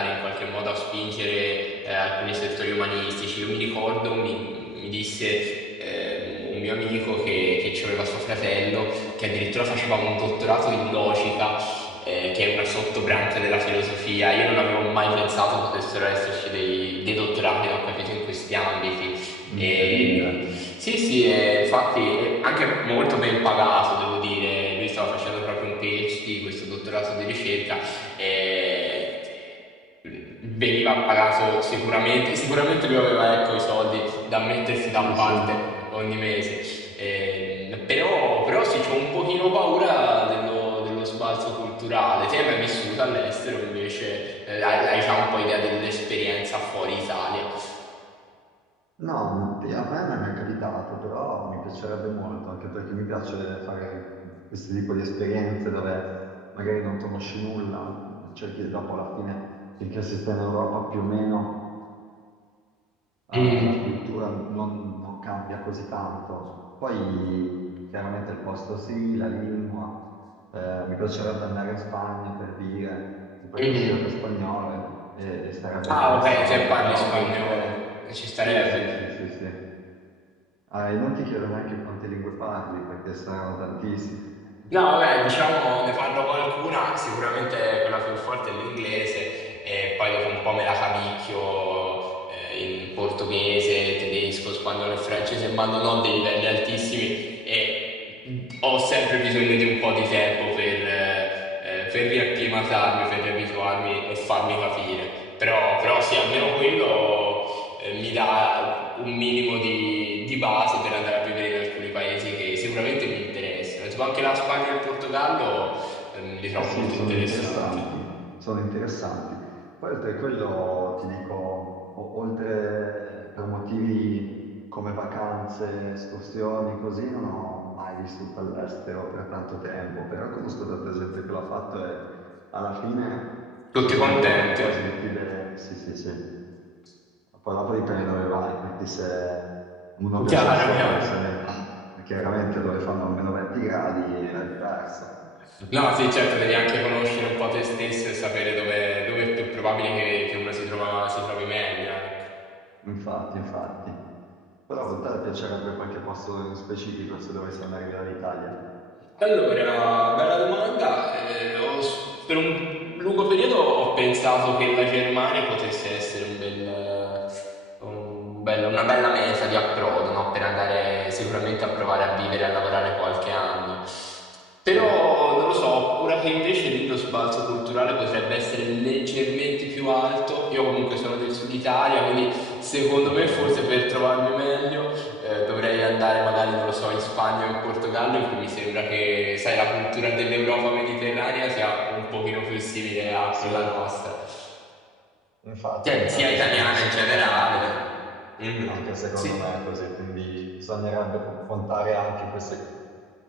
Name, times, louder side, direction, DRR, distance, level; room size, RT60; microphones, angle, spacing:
voice 1, 0.0-1.6 1.8-5.5 5.8-20.2 20.5-29.6 30.0-35.6 35.9-47.8 63.3-63.7 73.6-73.9 75.9-77.7 78.0-78.8 84.7-97.8 98.2-101.3 101.6-105.1 105.4-108.7 108.9-117.6 133.7-134.7 140.2-141.0 145.7-152.1 159.2-167.4 167.8-174.2 174.7-194.5 195.9-197.7 198.4-198.8 199.2-199.3, equal, ahead, -4 dB, 1.2 m, -24 dB
voice 2, 19.5-20.4 34.9-35.5 49.0-54.0 54.5-56.1 56.5-59.4 59.8-61.5 63.3-66.5 66.8-70.0 70.5-73.0 73.4-74.9 75.2-77.8 78.4-79.6 80.7-84.3 116.5-118.1 118.4-119.5 119.8-124.3 124.7-132.0 132.5-133.3 133.8-136.2 137.4-139.6 140.0-145.1 146.2-146.6 152.8-154.0 154.7-158.6 174.7-174.9 183.0-183.5 193.3-193.7 195.4-197.8 198.7-202.6, right 3 dB, 65° right, 2 dB, 0.8 m, -29 dB
10.0 x 4.4 x 3.6 m, 2.1 s
cardioid pair, 145°, 3 cm